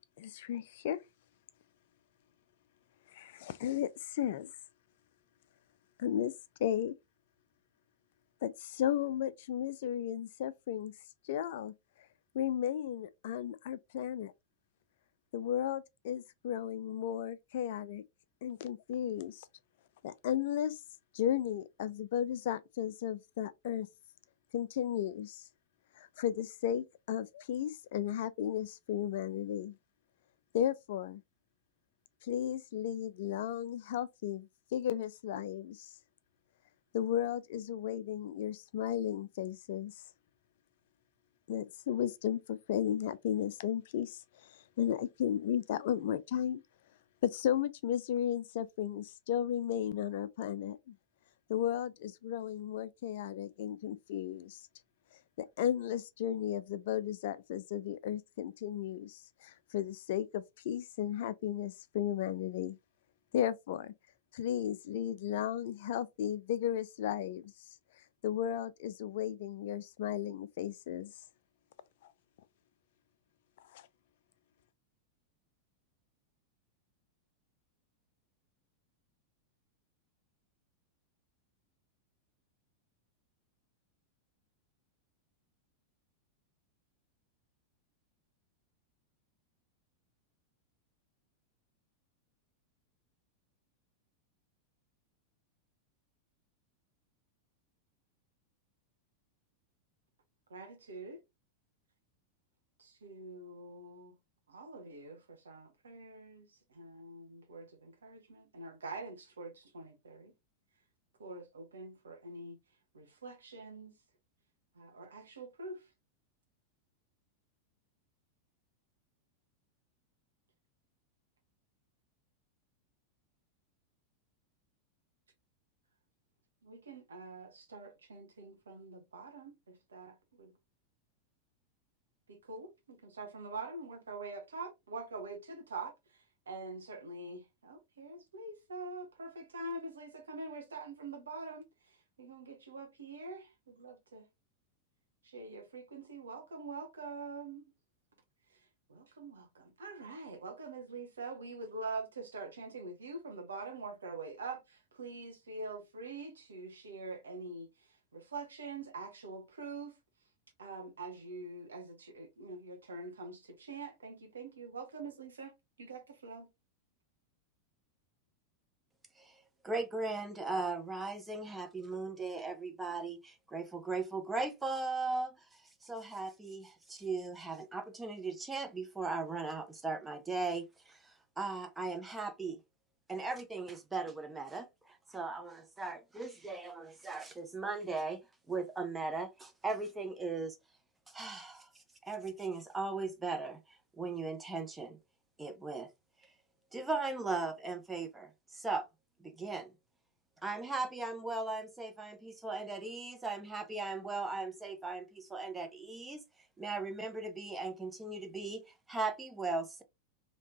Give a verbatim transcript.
is right here. And it says, on this day, but so much misery and suffering still remain on our planet. The world is growing more chaotic and confused. The endless journey of the bodhisattvas of the earth continues for the sake of peace and happiness for humanity. Therefore, please lead long, healthy, vigorous lives. The world is awaiting your smiling faces. That's the wisdom for creating happiness and peace. And I can read that one more time. But so much misery and suffering still remain on our planet. The world is growing more chaotic and confused. The endless journey of the bodhisattvas of the earth continues for the sake of peace and happiness for humanity. Therefore, please lead long, healthy, vigorous lives. The world is awaiting your smiling faces. Gratitude to all of you for silent prayers and words of encouragement and our guidance towards twenty thirty. The floor is open for any reflections uh, or actual proof. We can uh, start chanting from the bottom if that would be cool. We can start from the bottom and work our way up top, walk our way to the top. And certainly, oh, here's Lisa. Perfect time as Lisa come in. We're starting from the bottom. We're going to get you up here. We'd love to share your frequency. Welcome, welcome. Welcome, welcome. All right. Welcome, Miz Lisa. We would love to start chanting with you from the bottom, work our way up. Please feel free to share any reflections, actual proof, um, as you, as it's your, you know, your turn comes to chant. Thank you, thank you. Welcome, Miz Lisa. You got the flow. Great grand uh, rising. Happy moon day, everybody. Grateful, grateful, grateful. So happy to have an opportunity to chant before I run out and start my day. Uh, I am happy, and everything is better with a metta. So I want to start this day, I want to start this Monday with a metta. Everything is, everything is always better when you intention it with divine love and favor. So, begin. I'm happy, I'm well, I'm safe, I'm peaceful and at ease. I'm happy, I'm well, I'm safe, I'm peaceful and at ease. May I remember to be and continue to be happy, well,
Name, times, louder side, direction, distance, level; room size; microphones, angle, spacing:
voice 1, 0.2-1.0 3.1-4.5 6.0-6.3 6.6-6.9 8.4-10.9 11.2-11.7 12.3-14.3 15.3-18.0 18.4-19.5 20.0-20.8 21.1-23.9 24.5-25.4 26.0-29.8 30.5-31.2 32.2-35.9 36.9-39.9 41.5-44.2 44.5-46.6 47.2-50.9 51.5-54.6 55.4-62.8 63.3-63.9 64.3-67.5 68.2-71.1 73.7-73.9, left 10 dB, 55° left, 0.3 m, -34 dB
voice 2, 100.5-101.2 102.8-104.2 104.5-110.3 111.2-112.6 112.9-113.9 114.8-115.8 126.6-130.5 132.3-144.3 145.2-147.6 148.9-157.7 158.1-160.0 160.6-166.5, right 3 dB, 70° right, 1.0 m, -45 dB
voice 3, 169.6-182.6 183.1-188.2 188.5-190.6 191.1-191.7 192.1-195.0 195.4-195.9 196.7-198.9 199.2-199.7 200.4-206.2 206.6-209.8, right 3 dB, 10° right, 0.8 m, -38 dB
3.2 x 2.8 x 2.9 m
figure-of-eight pair, 90°, 0 cm